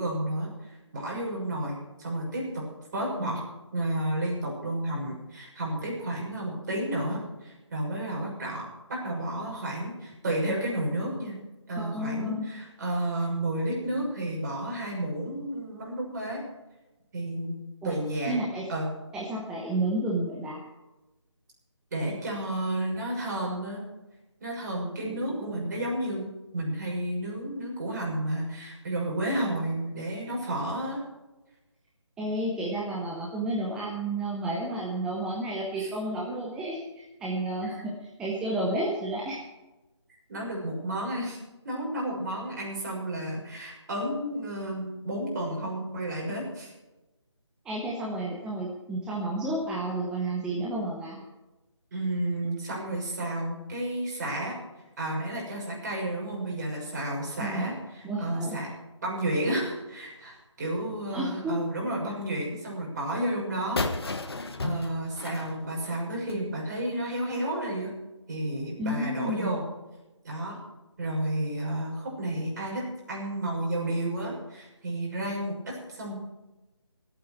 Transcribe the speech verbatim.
Gần nữa, bỏ vô luôn nồi, xong rồi tiếp tục vớt bọt, ờ, liên tục luôn, hầm hầm tiếp khoảng, ơ, một tiếng nữa, rồi mới bắt đầu bắt đầu bắt đầu bỏ khoảng tùy theo cái nồi nước nha, ờ, khoảng, Ồ! ờ, mười lít nước thì bỏ hai muỗng mắm rút quế, thì tùy Ủa, nhưng mà nhà. tại Ờ. tại sao phải nướng gừng vậy bà? Để cho nó thơm á, nó thơm cái nước của mình, nó giống như mình hay nướng nướng củ hành mà rồi quế hồi để nấu phở á. Ê, kể ra bà bảo bà không biết nấu ăn, ơ, mấy mà nấu món này là kỳ công lắm luôn ấy, thành, ờ, thành siêu đầu bếp rồi đấy. Nấu được một món ăn nấu nấu một món ăn xong là ớn, ơ, bốn tuần không quay lại bếp. Ê, thế xong rồi xong rồi, ừm, cho mắm ruốc vào rồi còn làm gì nữa không hả bà? Ừm, xong rồi xào cái sả, à, nãy là cho sả cay rồi, đúng hông? Bây giờ là xào sả, Ồ, ờ, wow! sả băm nhuyễn á, kiểu, ơ ừ, đúng rồi, băm nhuyễn xong rồi bỏ vô trong đó, ờ, xào, bà xào tới khi bà thấy nó héo héo rồi á thì bà đổ Ừm. vô. Đó, rồi, ờ, khúc này ai thích ăn màu dầu điều á thì rang một ít xong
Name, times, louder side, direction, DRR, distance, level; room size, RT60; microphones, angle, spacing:
voice 1, 0.0-2.6 2.9-3.4 3.7-11.4 11.7-16.4 17.1-18.4 18.7-18.9 21.9-23.8 24.4-26.3 26.5-31.0 35.8-35.9 40.3-41.4 41.6-46.7 51.9-54.5 55.0-58.7 59.0-63.8 64.6-67.9 68.3-69.6 70.2-70.6 71.0-76.1, right 1 dB, 35° right, -2 dB, 6.5 m, -31 dB
voice 2, 11.8-12.4 17.8-18.0 18.3-18.6 19.1-20.6 25.0-25.6 32.2-39.4 47.6-51.2 57.4-57.7 58.0-58.6 61.1-61.6 68.8-69.6, right 1 dB, 5° right, -4 dB, 0.9 m, -31 dB
sound 1, 63.8-66.5, left 3 dB, 55° left, 1.4 m, -33 dB
26.0 x 8.9 x 4.7 m, 1.1 s
figure-of-eight pair, 155°, 16 cm